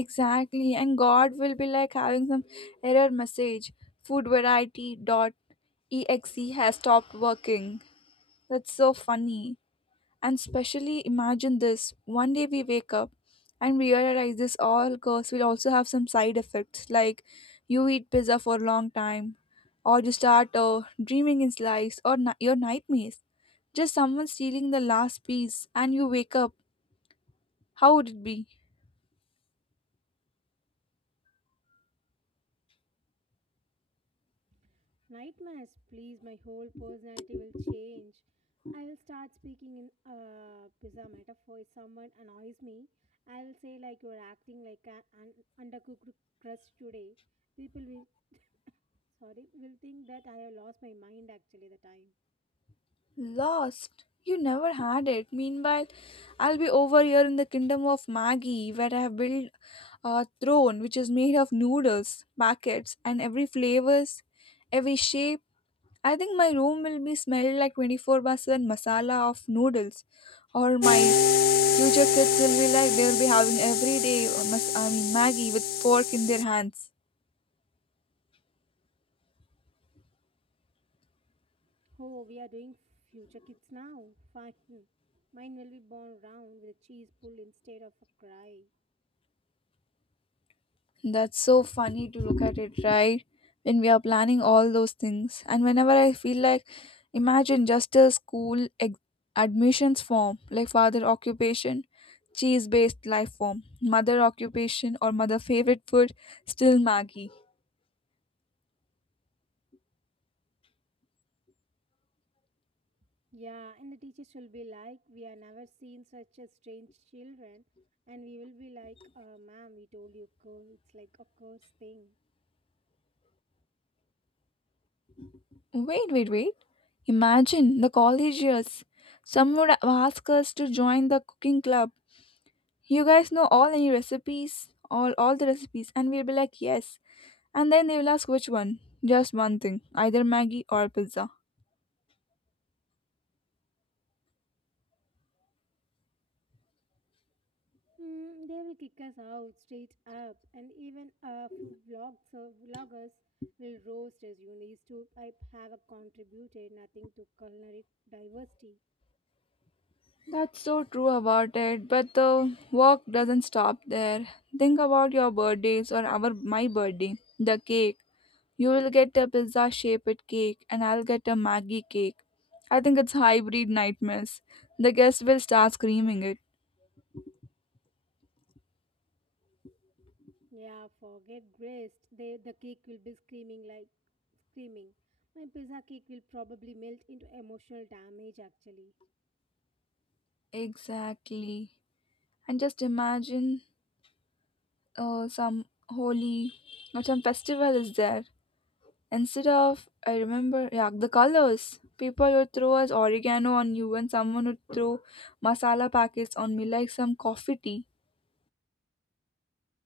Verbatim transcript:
Exactly, and God will be like having some error message. Food variety dot exe has stopped working. That's so funny. And especially imagine this: one day we wake up and realize this all curse will also have some side effects, like you eat pizza for a long time, or you start uh, dreaming in slice, or ni- your nightmares. Just someone stealing the last piece, and you wake up. How would it be? Nightmares, please. My whole personality will change. I will start speaking in uh, pizza metaphor. If someone annoys me, I will say like you're acting like an un- undercooked crust today. People will sorry will think that I have lost my mind actually the time. Lost. You never had it. Meanwhile, I'll be over here in the kingdom of Maggie, where I have built a throne which is made of noodles, packets, and every flavors, every shape. I think my room will be smelling like twenty-four by seven masala of noodles. Or my future kids will be like they'll be having every day uh, mas- I mean Maggie with fork in their hands. Oh, we are doing future kids now. Fine. Mine will be born round with a cheese pull instead of a cry. That's so funny to look at it, right? When we are planning all those things. And whenever I feel like, imagine just a school ex- admissions form, like father occupation, cheese based life form, mother occupation or mother favorite food, still Maggie. Yeah, and the teachers will be like, we have never seen such a strange children, and we will be like, uh, ma'am, we told you, girl, it's like a curse thing. Wait, wait, wait. Imagine the college years. Some would ask us to join the cooking club. You guys know all any recipes? All all the recipes, and we'll be like, yes. And then they will ask which one. Just one thing, either Maggie or pizza. Mm, they will kick us out straight up, and even uh, food vlogs, so vloggers will roast us. You need to I have a contributed nothing to culinary diversity. That's so true about it, but the work doesn't stop there. Think about your birthdays or our my birthday. The cake. You will get a pizza shaped cake and I'll get a Maggie cake. I think it's hybrid nightmares. The guest will start screaming it. Yeah, forget graced. They the cake will be screaming like screaming. My pizza cake will probably melt into emotional damage actually. Exactly. And just imagine uh, some holy or some festival is there. Instead of, I remember, yeah, the colors. People would throw us oregano on you, and someone would throw masala packets on me like some coffee tea.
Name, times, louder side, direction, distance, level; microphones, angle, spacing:
voice 1, 0.0-3.7 4.1-5.3 5.9-7.8 8.5-9.5 10.2-13.1 13.6-17.1 17.7-19.3 19.8-23.1 23.7-26.5 27.8-28.4 37.2-37.8 38.7-38.8 53.2-53.7 54.3-55.9 56.1-59.5 59.7-64.1 64.7-65.4 66.0-69.9 70.5-71.1 71.7-76.7 91.0-93.2 93.6-96.9 97.1-99.0 99.4-101.8 102.3-107.3 125.2-125.3 125.7-126.5 127.1-128.6 129.3-131.9 132.9-134.5 134.9-136.8 137.5-141.3 151.5-151.7 160.3-167.9 168.6-172.1 172.7-174.3 174.8-176.4 177.1-177.2 190.5-191.7 192.5-193.6 195.0-195.6 195.9-196.5 196.8-198.2 199.1-201.7 202.0-207.8, left 3 dB, 30° left, 0.8 m, -25 dB
voice 2, 35.1-38.2 38.7-46.1 46.4-47.2 47.6-48.5 49.2-52.1 81.9-84.9 85.3-87.9 88.2-88.7 113.3-117.6 118.1-122.1 148.0-153.1 153.6-158.8 180.5-183.9 184.5-184.9 185.3-188.9, right 1 dB, 40° right, 4.2 m, -48 dB
sound 1, 70.8-76.4, left 8 dB, 55° left, 0.3 m, -24 dB
head